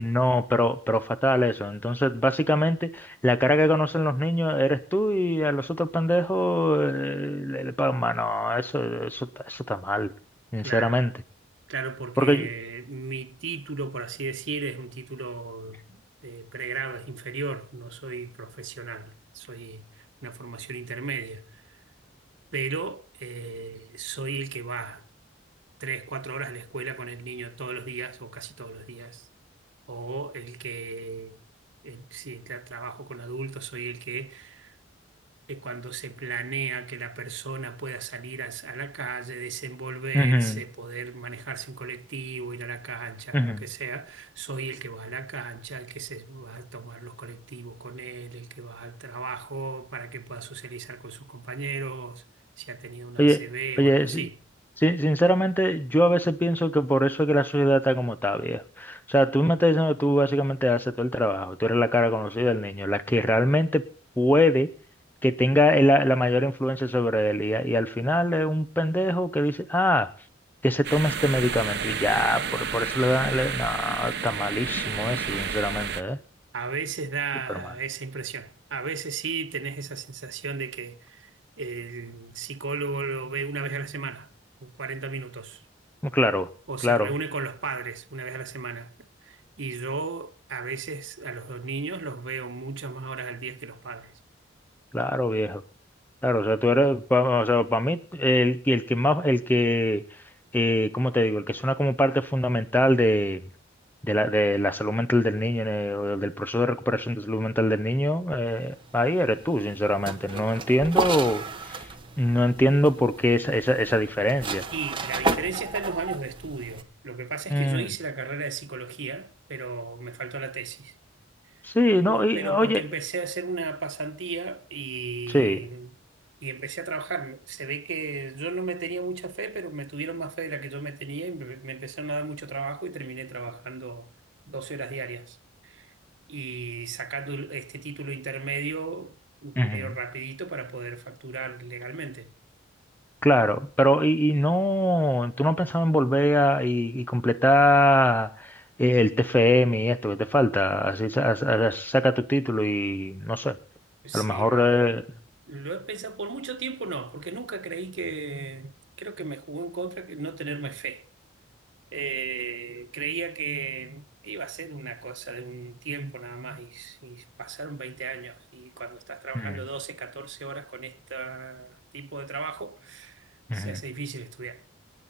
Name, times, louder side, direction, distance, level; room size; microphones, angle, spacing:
voice 1, 0.0-10.1 10.5-11.1 12.2-12.5 40.1-40.6 43.3-43.6 53.2-53.4 53.8-54.3 54.8-63.8 64.2-64.7 65.2-70.1 70.6-76.2 86.0-86.5 86.8-87.1 94.9-95.6 96.2-100.0 100.5-103.4 104.0-111.8 112.2-114.6 117.5-117.9 121.6-122.8 125.3-125.6 139.6-139.9 143.2-153.6 154.1-155.0 169.3-169.6 173.5-173.8, equal, 10° left, 0.8 m, -23 dB
voice 2, 10.6-11.0 11.7-21.8 22.5-25.0 25.8-29.3 29.9-31.4 31.8-34.7 35.5-52.2 52.6-54.3 76.5-81.3 81.6-84.3 84.6-85.6 86.7-94.2 114.7-120.9 122.1-125.9 126.4-134.1 134.5-135.4 135.6-135.9 136.3-142.3 154.0-154.9 155.5-161.0 161.9-173.2 173.5-174.6, right 4 dB, 80° right, 1.1 m, -35 dB
sound 1, 70.8-76.0, right 7 dB, 60° right, 0.9 m, -31 dB
sound 2, 108.5-116.8, right 3 dB, 25° right, 1.2 m, -33 dB
26.5 x 9.8 x 4.2 m
head